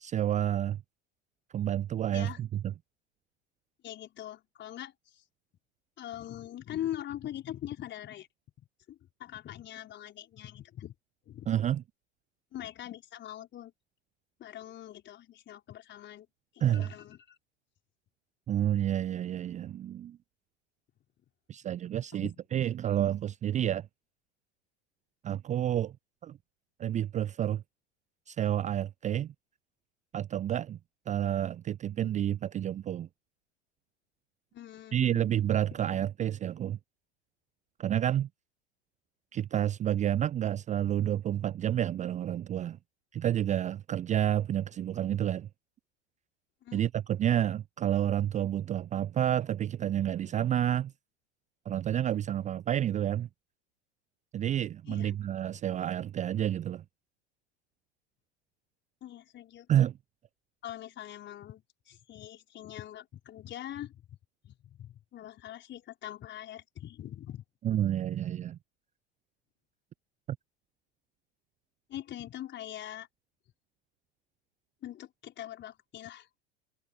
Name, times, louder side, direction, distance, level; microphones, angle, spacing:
voice 1, 0.0-0.8 1.5-2.7 11.5-11.8 16.6-16.9 18.5-20.2 21.5-23.9 25.2-25.9 26.2-26.4 26.8-27.6 28.3-29.3 30.1-30.8 31.1-33.1 34.9-36.8 37.8-38.3 39.3-42.8 43.1-45.5 46.7-50.9 51.7-53.3 54.3-56.8 59.7-59.9 67.6-68.6, right 11 dB, 20° right, 0.7 m, -29 dB
voice 2, 3.8-5.2 6.0-8.3 8.9-10.9 11.3-11.5 12.5-13.7 14.4-16.3 16.5-17.4 22.2-22.3 34.5-35.4 35.9-36.0 46.6-46.8 54.9-55.2 59.0-59.7 60.6-64.2 64.4-67.4 71.9-73.1 74.8-76.3, left 12 dB, 35° left, 4.6 m, -42 dB
figure-of-eight pair, 80°, 34 cm